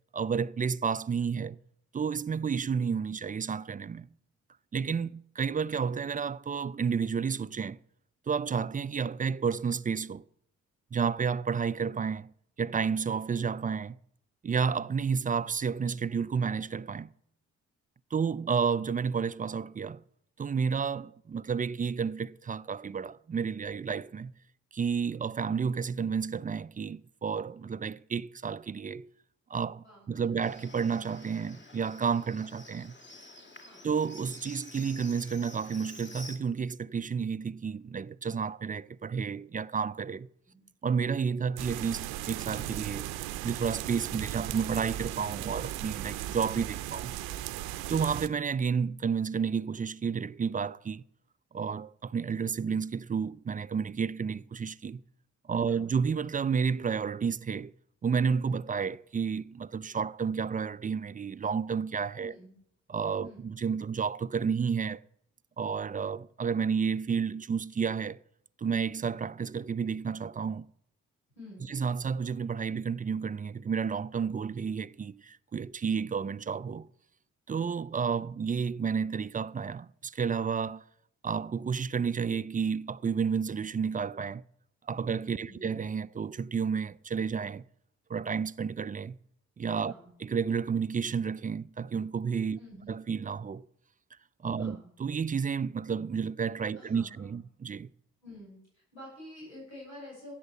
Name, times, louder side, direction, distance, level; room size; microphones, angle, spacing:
voice 1, 0.1-1.6 1.9-4.1 4.7-7.8 8.3-10.2 10.9-12.3 12.6-14.0 14.4-17.1 18.1-20.0 20.4-24.3 24.7-29.1 29.5-32.9 33.8-40.3 40.8-43.1 43.4-47.2 47.9-51.0 51.5-55.0 55.5-57.7 58.0-62.3 62.9-65.0 65.6-68.2 68.6-70.7 71.7-76.9 77.5-80.8 81.2-84.4 84.9-87.6 88.1-89.2 89.6-89.9 90.2-92.6 92.9-93.7 94.4-97.9, right 6 dB, 20° right, 0.4 m, -31 dB
voice 2, 29.8-30.5 33.6-33.9 40.5-40.6 55.6-55.9 59.8-60.1 62.2-62.6 63.2-63.5 71.3-71.7 85.4-85.6 89.8-90.1 92.6-92.9 94.6-94.9 96.7-97.4 98.2-100.3, left 1 dB, 90° left, 6.4 m, -50 dB
Livestock farm animals working animals, 30.4-36.4, left 2 dB, 30° left, 2.3 m, -49 dB
sound 1, 41.6-48.3, right 14 dB, 75° right, 0.7 m, -37 dB
14.0 x 7.9 x 7.2 m
hypercardioid pair, 40°, 37 cm